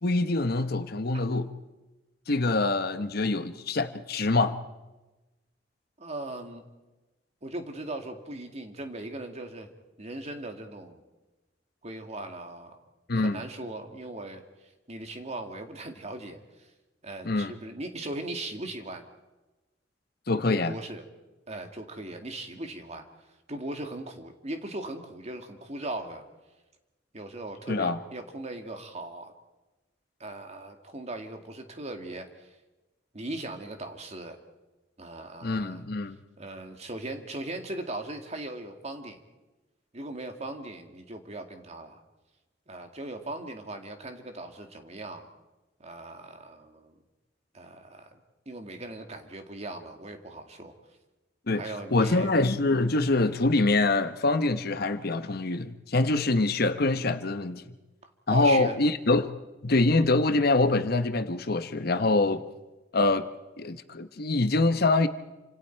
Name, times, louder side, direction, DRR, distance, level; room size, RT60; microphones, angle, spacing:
voice 1, 0.0-1.5 2.3-4.5 13.1-13.4 17.2-17.5 20.3-20.8 27.7-28.0 35.4-36.2 51.5-51.6 51.9-57.6 58.3-59.3 59.6-62.4 62.9-63.3 63.6-65.1, left 2 dB, 55° left, 10 dB, 1.0 m, -25 dB
voice 2, 6.0-6.6 7.4-9.7 10.0-11.0 11.8-12.8 13.1-14.4 14.9-16.7 17.0-19.0 20.5-21.0 21.5-23.1 23.5-26.2 27.1-29.3 30.2-32.5 33.1-34.4 35.0-35.8 36.4-39.2 39.9-42.0 42.7-45.3 45.8-46.9 47.5-48.2 48.5-50.7 51.5-52.3 58.3-58.8, right 2 dB, 35° right, 5 dB, 2.2 m, -39 dB
28.5 x 26.5 x 4.6 m, 1.1 s
head